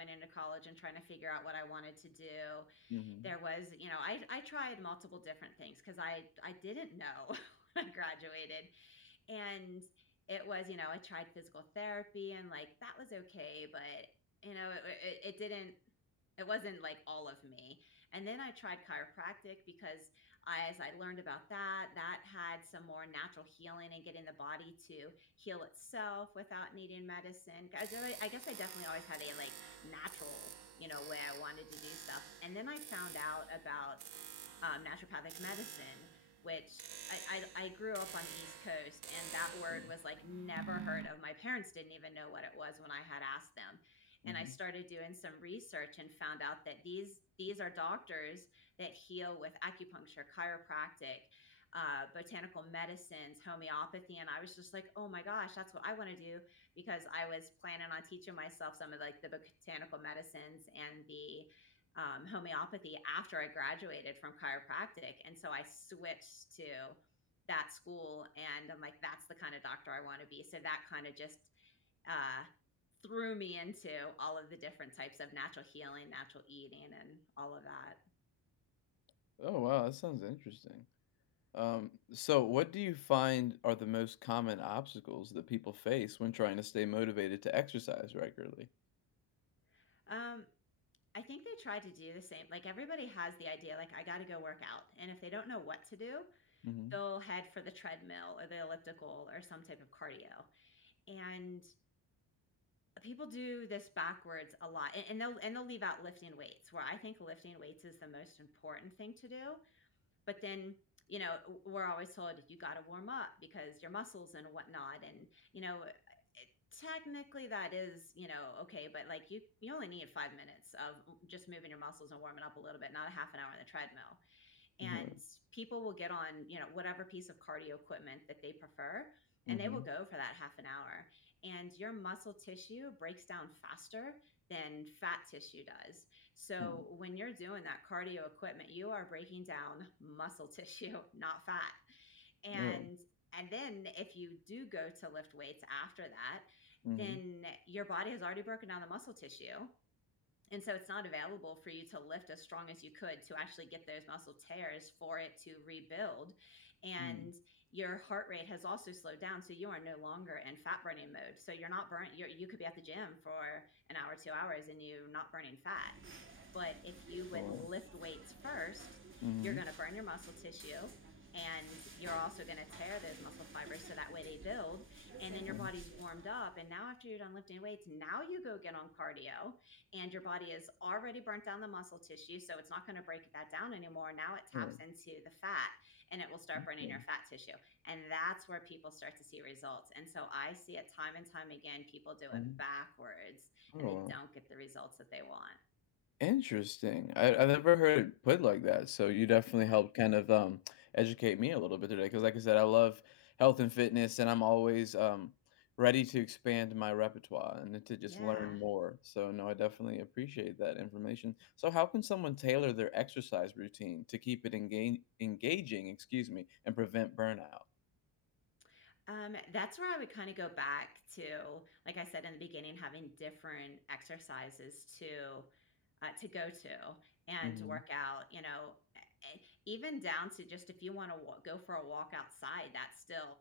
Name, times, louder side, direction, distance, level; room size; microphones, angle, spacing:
voice 1, 0.0-9.8 10.3-14.1 14.4-15.7 16.4-30.5 30.8-34.3 34.6-36.1 36.4-66.9 67.5-71.3 71.6-71.7 72.0-72.5 73.0-78.0 90.1-90.5 91.1-96.3 96.9-101.7 103.0-109.6 110.3-110.7 111.1-116.5 116.7-129.1 129.5-134.1 134.5-143.0 143.3-149.7 150.5-166.3 166.5-168.2 168.4-168.9 169.1-170.9 171.3-195.6 199.6-199.8 208.1-208.6 218.6-225.4 226.0-233.3, left 4 dB, 25° left, 2.4 m, -45 dB
voice 2, 2.9-3.3 44.2-44.5 79.4-80.8 81.5-88.7 96.6-96.9 124.8-125.1 129.5-129.8 136.6-136.8 142.5-142.9 146.8-147.2 157.0-157.3 167.3-167.7 169.2-169.6 175.5-175.7 184.5-184.7 186.8-187.0 192.3-192.6 193.7-194.1 196.2-203.1 203.4-205.3 205.8-217.6 227.4-227.8, left 17 dB, 65° left, 0.5 m, -34 dB
sound 1, 27.8-41.1, right 9 dB, 60° right, 1.6 m, -51 dB
sound 2, 165.7-176.9, right 3 dB, 25° right, 3.7 m, -55 dB
14.5 x 7.1 x 6.4 m
cardioid pair, 80°, 43 cm